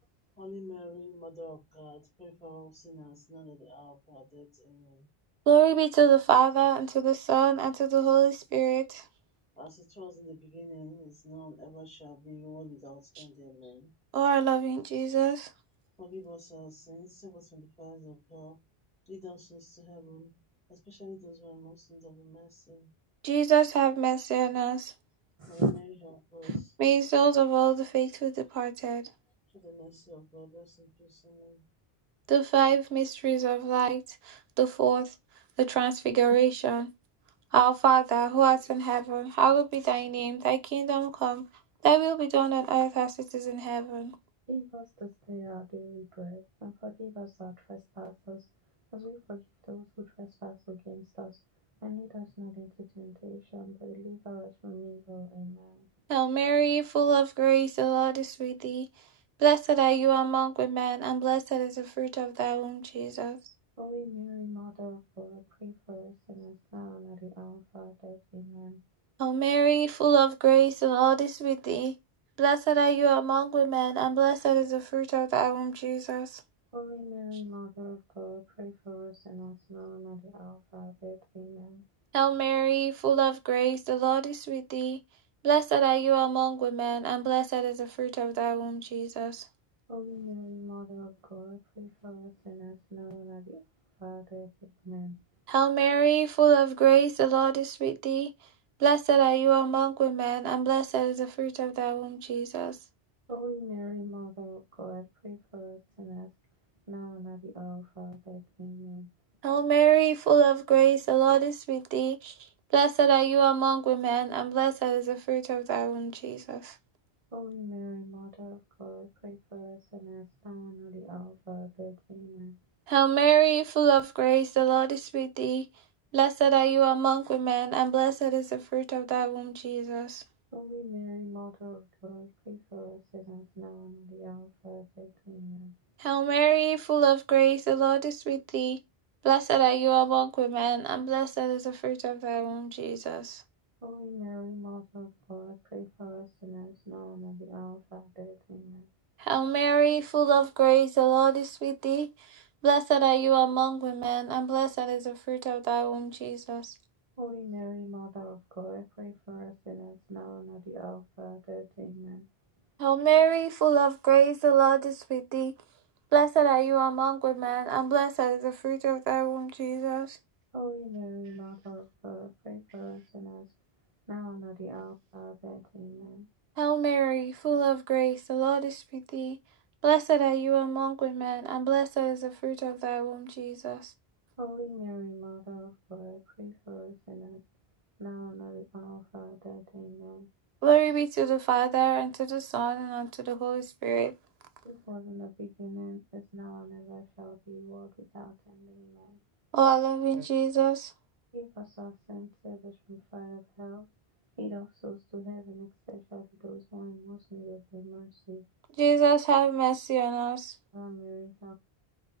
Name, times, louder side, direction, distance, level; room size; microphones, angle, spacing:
voice 1, 0.4-5.1 9.6-13.9 16.0-18.6 19.1-20.4 20.7-22.9 25.5-26.5 29.5-31.6, left 1 dB, 5° left, 1.6 m, -48 dB
voice 2, 5.5-9.0 14.1-15.5 23.2-24.9 26.8-29.0 32.3-35.1 35.6-36.9 37.5-41.4 41.8-44.1 56.1-58.9 59.4-63.4 69.2-72.0 72.4-76.3 82.1-85.0 85.4-89.4 95.5-98.3 98.8-102.8 109.4-112.3 112.7-116.7 122.9-125.7 126.1-130.2 136.0-138.8 139.2-143.4 149.2-152.1 152.6-156.7 162.8-165.5 166.1-170.2 176.6-179.4 179.8-183.9 190.6-194.1 199.5-200.9 208.8-210.5, right 9 dB, 80° right, 0.8 m, -25 dB
voice 3, 25.4-25.7 26.5-26.6 36.3-36.4 44.5-48.4 48.9-51.4 51.8-55.9 63.8-68.8 76.7-81.8 89.9-93.6 94.0-95.2 103.3-106.3 106.9-109.1 117.3-122.6 130.5-135.7 143.8-148.9 157.2-162.2 170.5-173.5 174.1-176.3 184.4-187.4 188.0-190.3 194.6-199.2 201.3-203.9 204.4-208.4 210.7-211.5, equal, 40° right, 0.6 m, -41 dB
4.7 x 2.3 x 3.9 m
omnidirectional pair, 1.0 m